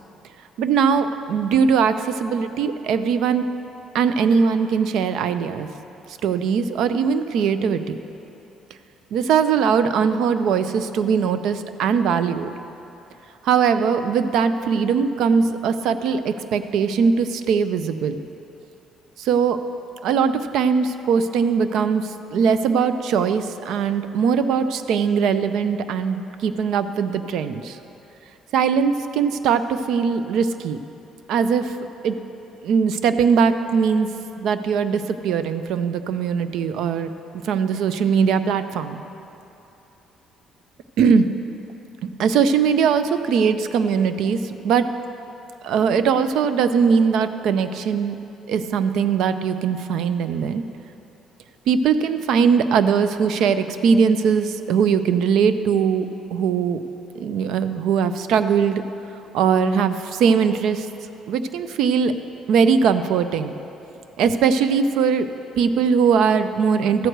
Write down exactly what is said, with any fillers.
But now, due to accessibility, everyone and anyone can share ideas, stories, or even creativity. This has allowed unheard voices to be noticed and valued. However, with that freedom comes a subtle expectation to stay visible. So, a lot of times posting becomes less about choice and more about staying relevant and keeping up with the trends. Silence can start to feel risky, as if it mm, stepping back means that you are disappearing from the community or from the social media platform. Uh, social media also creates communities, but uh, it also doesn't mean that connection is something that you can find and then. People can find others who share experiences, who you can relate to, who uh, who have struggled or have same interests, which can feel very comforting, especially for people who are more into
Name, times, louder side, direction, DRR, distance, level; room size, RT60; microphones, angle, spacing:
voice 1, 0.6-3.4 3.9-5.7 6.2-8.0 9.1-12.5 13.4-18.2 19.2-19.6 20.0-27.8 28.5-30.8 31.3-31.7 32.0-32.2 32.6-34.1 34.4-37.1 37.4-39.0 41.0-41.3 42.0-44.9 45.6-48.2 48.5-50.6 51.7-56.1 56.3-56.8 57.1-58.8 59.3-60.9 61.3-62.1 62.5-63.5 64.2-65.3 65.6-67.1, right 6 dB, 75° right, 11 dB, 0.5 m, -20 dB
13.5 x 4.6 x 7.9 m, 3.0 s
cardioid pair, 125°, 0 cm